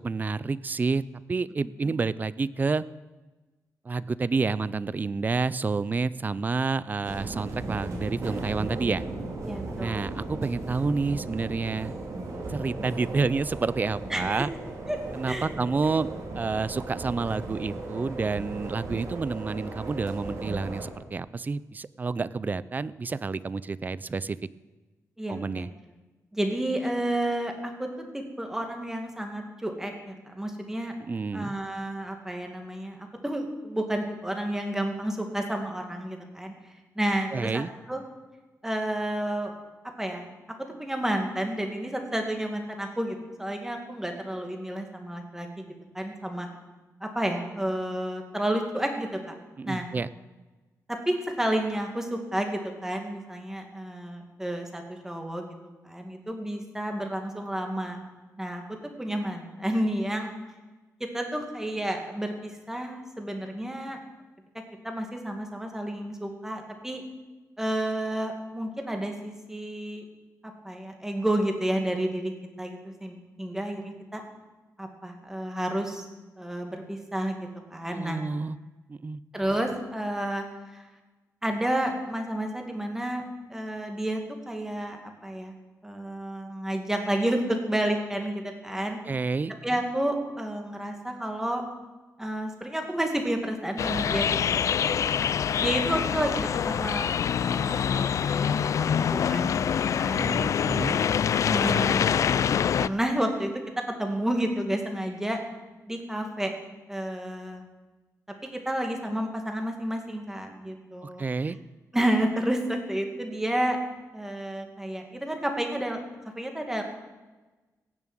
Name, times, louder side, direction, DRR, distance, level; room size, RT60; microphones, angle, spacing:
voice 1, 0.0-1.0 1.3-2.8 3.9-9.0 9.8-11.9 12.5-14.5 15.1-24.4 25.3-25.7 31.0-31.5 37.3-37.7 49.6-50.1 77.9-78.6 78.9-79.2 89.1-89.5 100.1-101.0 111.0-111.6, right 4 dB, 30° right, 18 dB, 0.5 m, -29 dB
sound 1, 7.1-20.9, right 2 dB, 60° right, 4.1 m, -36 dB
voice 2, 9.5-10.0 14.1-14.4 14.9-15.0 15.3-15.5 18.9-19.0 25.2-25.7 26.3-27.9 28.1-30.9 31.3-36.5 37.0-38.0 38.6-39.5 40.0-40.2 40.6-45.7 45.9-46.5 47.0-49.3 49.6-49.9 50.9-55.6 55.8-58.0 58.4-58.6 59.0-60.3 61.0-64.0 64.8-67.0 67.6-70.0 70.6-72.3 72.6-74.2 74.8-76.1 76.4-78.2 79.3-80.4 80.7-80.8 81.4-83.2 83.5-85.5 85.8-89.0 89.6-91.6 92.2-94.9 95.6-97.1 97.5-99.6 99.9-100.3 100.7-100.9 101.5-102.2 102.8-105.4 105.9-106.5 106.9-107.7 108.4-111.6 111.9-113.8 114.1-116.0 116.4-116.8, right 1 dB, 5° right, 3 dB, 2.3 m, -30 dB
sound 2, 93.8-102.9, left 8 dB, 60° left, 0.3 m, -25 dB
16.5 x 7.2 x 9.1 m, 1.2 s
wide cardioid pair, 120°, 6 cm